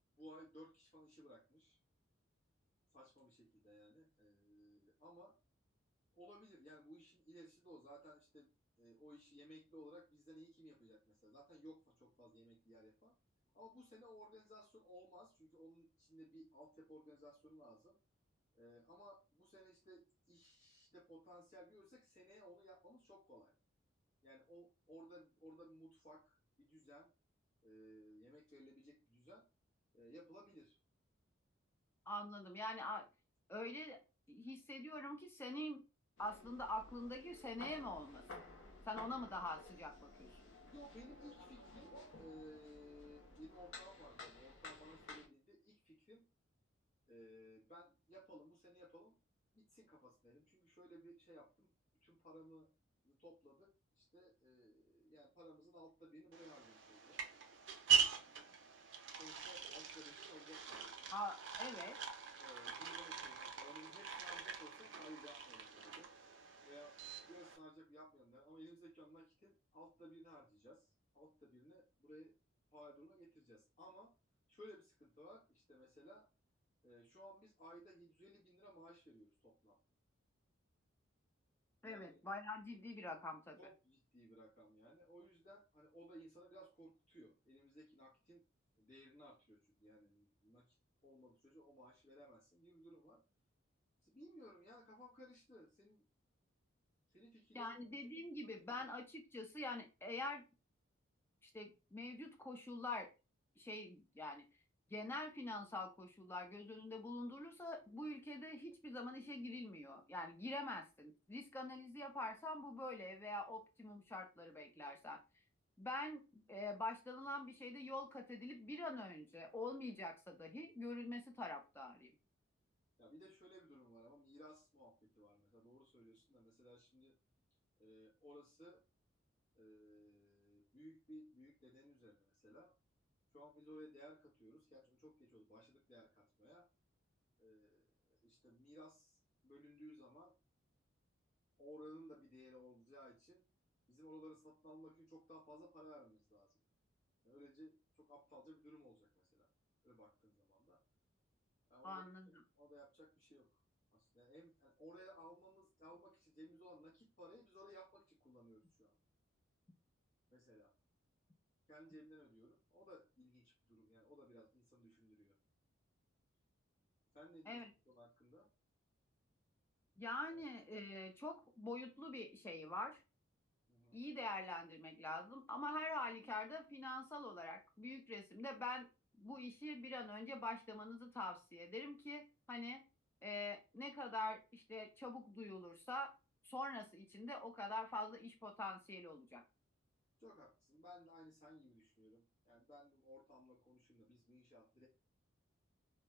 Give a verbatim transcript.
bu ay dört kişi falan işi bırakmış. Saçma bir şekilde yani. Ee, ama olabilir. Yani bu işin ilerisi de o. Zaten işte e, o işi yemekli olarak bizden iyi kim yapacak mesela? Zaten yok çok fazla yemekli yer yapan. Ama bu sene organizasyon olmaz. Çünkü onun içinde bir altyapı organizasyonu lazım. Ee, ama bu sene işte işte potansiyel görürsek seneye onu yapmamız çok kolay. Yani o orada orada bir mutfak, bir düzen, e, yemek verilebilecek bir düzen e, yapılabilir. Anladım. Yani öyle hissediyorum ki senin aslında aklındaki seneye mi olması? Sen ona mı daha sıcak bakıyorsun? Yok, benim ilk fikrim e, bir ortağım vardı. Ortağım bana söylediğinde ilk fikrim e, ben yapalım, bu sene yapalım, bitsin kafasındaydım. Çünkü şöyle bir şey yaptım. Bütün paramı topladık. İşte e, yani paramızın altta birini buraya harcamışız. Ha, evet. Onun hepsini harcayacak olsak hayır yapmayalım. Veya yarısını harcayacak yapmayalım. Ama elimizdeki olan nakitin altta birini harcayacağız. Altta birini buraya faal duruma getireceğiz. Ama şöyle bir sıkıntı var. İşte mesela e, şu an biz ayda yedi yüz elli bin lira maaş veriyoruz toplam. Evet, bayağı ciddi bir rakam tabii. Çok ciddi bir rakam yani. O yüzden hani o da insanı biraz korkutuyor. Elimizdeki nakitin değerini artırıyor çünkü yani nakit olmadığı sürece o maaşı veremezsin gibi bir durum var. Bilmiyorum ya, kafam karıştı. Senin senin fikrin. Yani dediğim gibi ben açıkçası yani eğer işte mevcut koşullar şey yani genel finansal koşullar göz önünde bulundurulursa bu ülkede hiçbir zaman işe girilmiyor. Yani giremezsin. Risk analizi yaparsan bu böyle veya optimum şartları beklersen. Ben e, başlanılan bir şeyde yol kat edilip bir an önce olmayacaksa dahi görülmesi taraftarıyım. Ya bir de şöyle bir durum var ama miras muhabbeti var mesela, doğru söylüyorsun da mesela şimdi e, orası e, büyük bir büyük dedenin üzerinde mesela. Şu an biz oraya değer katıyoruz. Gerçi çok geç oldu. Başladık değer katmaya. Ee, işte miras bölündüğü zaman oranın da bir değeri olacağı için bizim oraları satın almak için çok daha fazla para vermemiz lazım. Öylece çok aptalca bir durum olacak mesela. Öyle baktığın zaman da. Yani anladım. O da yapacak bir şey yok aslında. Yani hem, yani oraya almamız, almak için cebimizde olan nakit parayı biz oraya yapmak için kullanıyoruz şu an. Mesela. Kendi cebimden ödüyorum. O da ilginç bir durum yani. O da biraz insanı düşündürüyor. Sen ne diyorsun evet. Bunun hakkında? Yani e, çok boyutlu bir şey var. Hı-hı. İyi değerlendirmek lazım. Ama her halükarda finansal olarak büyük resimde ben bu işi bir an önce başlamanızı tavsiye ederim ki hani e, ne kadar işte çabuk duyulursa sonrası içinde o kadar fazla iş potansiyeli olacak. Çok haklısın. Ben de aynı sen gibi düşünüyorum. Yani ben ortamla konuşayım da biz bu inşaat direkt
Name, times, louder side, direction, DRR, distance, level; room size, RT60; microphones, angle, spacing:
voice 1, 0.2-1.8 2.9-5.3 6.1-8.5 8.8-13.1 13.5-17.9 18.6-23.5 24.2-27.1 27.6-29.4 29.9-30.8 40.7-46.3 47.1-49.2 49.5-51.7 52.0-52.7 53.0-53.7 54.0-57.3 59.2-61.1 62.4-66.1 66.6-67.0 67.3-72.3 72.7-74.1 74.5-76.3 76.8-79.8 81.8-82.2 83.6-88.4 88.8-90.8 91.0-93.2 94.0-96.0 97.1-97.8 98.0-98.8 123.0-127.1 127.8-128.8 129.5-132.7 133.3-136.7 137.4-139.2 139.4-140.3 141.6-143.4 143.9-146.5 147.2-149.5 149.8-150.8 151.7-153.6 153.9-158.9 160.3-160.7 161.7-165.3 167.1-168.5 170.3-170.4 173.7-174.0 190.2-194.9, equal, 35° left, -4 dB, 0.8 m, -60 dB
voice 2, 32.1-33.1 33.5-34.0 34.3-35.8 36.2-38.2 38.9-40.4 61.1-62.0 81.8-83.6 97.5-100.4 101.4-103.1 103.6-104.4 104.9-115.2 115.8-122.1 151.8-152.4 167.5-167.7 170.0-173.0 173.9-178.9 179.2-182.8 183.2-186.1 186.4-189.4, left 2 dB, 10° left, 3 dB, 0.3 m, -46 dB
sound 1, 36.2-45.3, left 2 dB, 65° left, 0.6 m, -56 dB
sound 2, 56.3-67.6, right 6 dB, 65° right, 0.4 m, -42 dB
2.2 x 2.1 x 2.8 m, 0.30 s
head